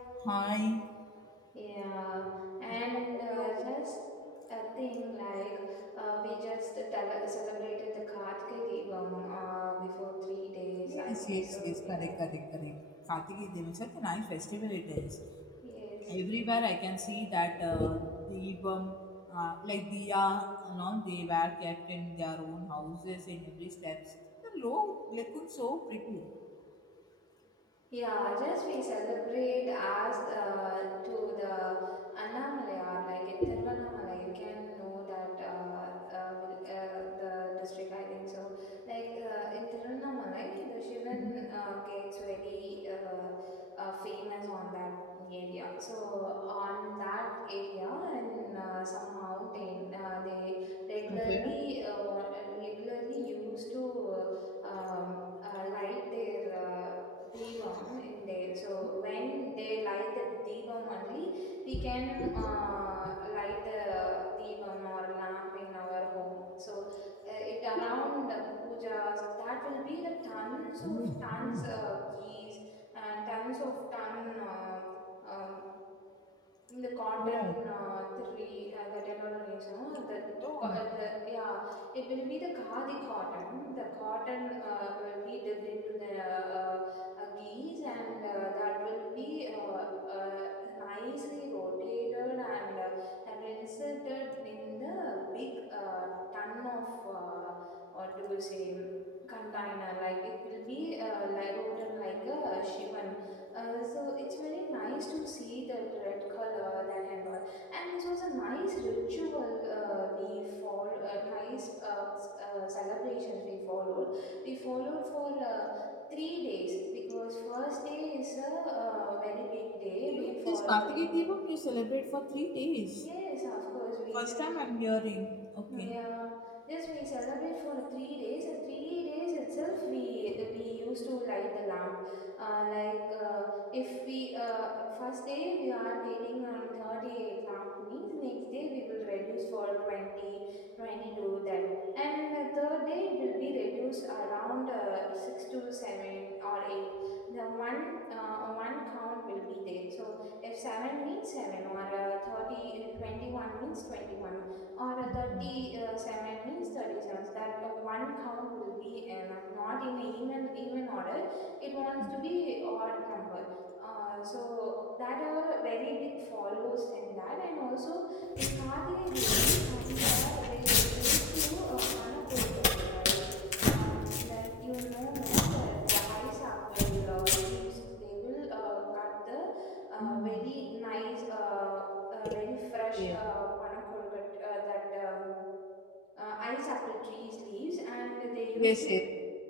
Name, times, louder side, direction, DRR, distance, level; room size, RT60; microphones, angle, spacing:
voice 1, 0.2-1.0 3.1-3.5 10.8-12.7 13.1-15.2 16.1-19.0 19.3-24.0 24.4-26.3 33.4-33.6 41.2-41.3 51.1-51.6 57.4-57.7 61.7-61.8 62.2-62.5 67.8-67.9 70.8-71.7 77.2-77.5 80.4-80.8 104.2-104.4 120.1-123.0 124.1-125.9 155.0-155.5 162.0-162.1 180.0-180.5 182.2-182.4 183.0-183.2 188.6-189.0, left 2 dB, 20° left, 3 dB, 1.2 m, -35 dB
voice 2, 1.5-2.3 2.6-3.9 4.5-12.2 15.6-16.1 27.9-57.0 57.3-74.8 75.2-75.6 76.7-97.5 97.9-98.9 99.3-121.1 123.0-124.3 125.7-126.3 126.7-141.6 141.9-163.4 163.8-185.3 186.2-188.7, equal, 5° left, -14 dB, 4.6 m, -38 dB
Tearing, 168.4-168.5 169.1-171.5 171.8-171.9 172.3-172.7 173.1-173.8 174.1-174.5 174.7-175.4 175.9-176.0 176.3-176.4 176.7-176.9 177.2-177.4, left 5 dB, 40° left, 2.1 m, -28 dB
28.0 x 12.5 x 3.7 m, 2.7 s
head